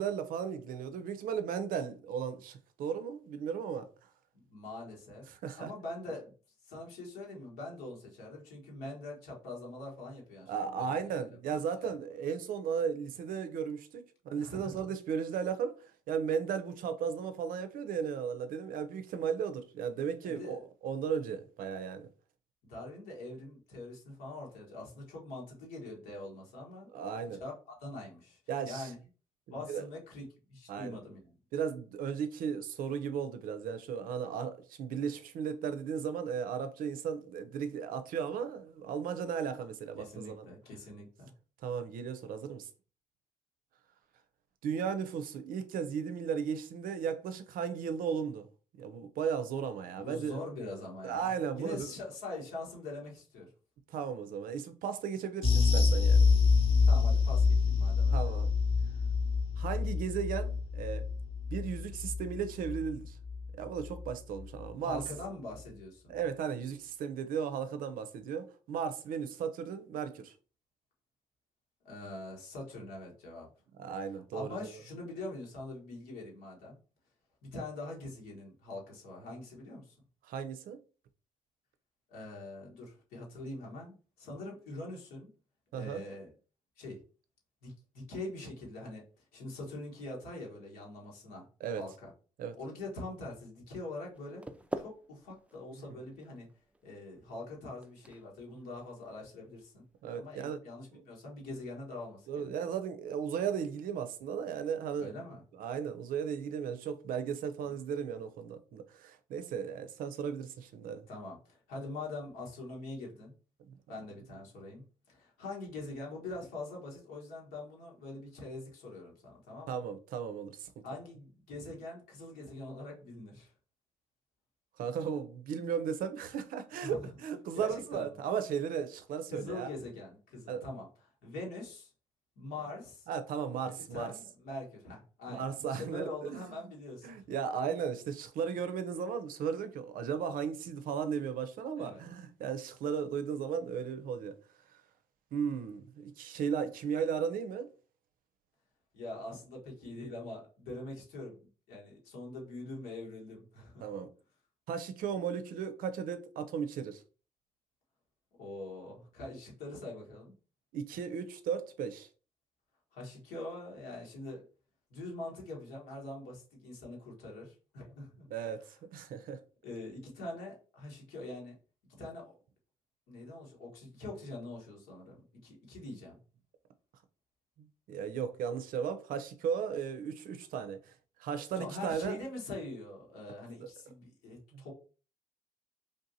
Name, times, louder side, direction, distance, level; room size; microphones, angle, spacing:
voice 1, 0.0-3.9 5.3-5.7 10.5-22.1 26.9-27.4 28.5-28.9 29.5-29.9 30.7-31.0 31.5-40.5 41.6-42.7 44.6-48.5 48.8-50.5 51.0-51.9 53.9-56.4 58.1-58.5 59.6-61.1 61.5-63.2 63.5-65.0 66.1-70.3 73.8-74.7 80.2-80.8 85.7-86.0 91.6-91.8 92.4-92.6 95.7-96.0 100.0-100.6 102.3-105.2 105.6-111.1 113.7-113.8 119.7-120.8 124.8-129.7 130.5-130.7 133.1-134.1 135.3-136.7 137.0-144.4 145.3-147.7 153.8-154.1 154.7-157.0 160.7-162.1 168.3-168.6 168.9-169.4 177.6-180.9 181.2-182.2 183.6-183.7 184.5-184.6, right 7 dB, 70° right, 0.5 m, -36 dB
voice 2, 4.4-5.2 5.6-6.3 6.6-12.0 14.4-14.9 20.2-20.6 22.6-26.9 27.3-27.5 27.8-28.9 29.5-31.3 40.0-41.3 49.9-53.5 56.8-58.3 64.8-66.2 71.8-73.5 74.3-76.8 77.4-79.9 82.1-85.3 85.7-86.3 86.8-87.0 87.6-89.0 89.3-91.4 91.8-92.1 92.6-94.4 94.7-96.5 96.8-99.8 100.2-102.5 105.0-105.4 107.6-107.7 111.1-113.3 113.9-119.7 120.8-123.5 126.8-127.1 127.5-128.2 129.3-130.9 131.2-131.9 132.4-133.1 133.6-135.5 135.8-137.2 141.8-142.0 148.9-151.4 151.7-153.8 158.4-160.3 162.9-164.4 164.9-168.2 168.6-168.7 169.6-171.5 172.0-172.4 173.1-176.2 181.6-184.7, left 2 dB, 80° left, 1.4 m, -44 dB
sound 1, 55.4-64.1 64.4-64.6 65.0-65.1, left 4 dB, 40° left, 0.8 m, -27 dB
sound 2, 94.1-100.0, right 2 dB, 10° right, 0.3 m, -47 dB
3.4 x 2.6 x 2.7 m
supercardioid pair, 60°, 15 cm